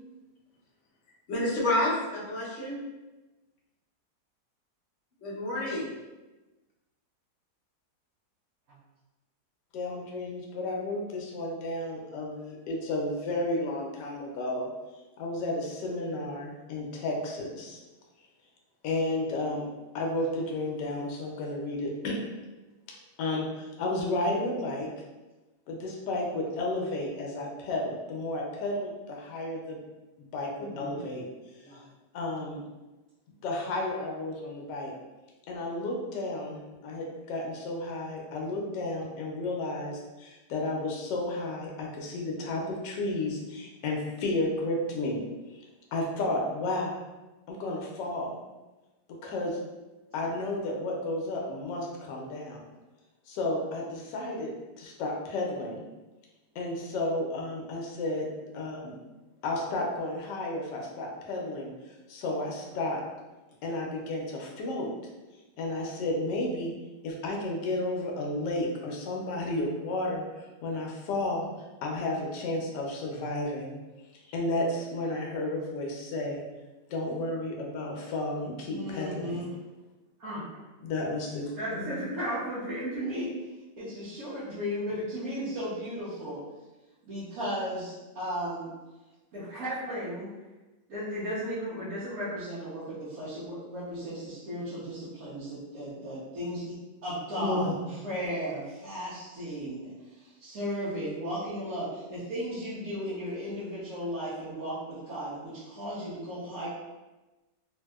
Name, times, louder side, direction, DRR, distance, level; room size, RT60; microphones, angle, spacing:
voice 1, 1.3-2.8 5.2-5.9 31.6-31.8, left 1 dB, 50° left, -5 dB, 0.9 m, -29 dB
voice 2, 9.7-14.7 15.2-17.8 18.8-19.6 19.9-22.2 23.2-24.9 25.7-29.8 30.2-31.2 32.1-32.6 33.4-34.9 35.5-45.2 45.9-47.0 47.5-48.4 49.2-49.6 50.1-52.6 53.3-55.8 56.5-58.3 58.5-59.0 59.4-61.7 62.1-63.0 63.6-64.9 65.6-66.7 67.0-71.5 71.8-73.8 74.1-76.4 76.9-79.4 80.8-82.1 97.4-97.7, left 2 dB, 85° left, -1 dB, 1.2 m, -32 dB
voice 3, 30.6-31.0 78.7-79.5 80.2-80.4 81.6-83.3 83.8-86.4 87.0-88.7 89.3-90.3 90.9-96.7 97.0-97.7 98.0-99.9 100.4-106.7, equal, 60° right, -11 dB, 1.2 m, -35 dB
3.2 x 2.7 x 2.3 m, 1.1 s
omnidirectional pair, 1.8 m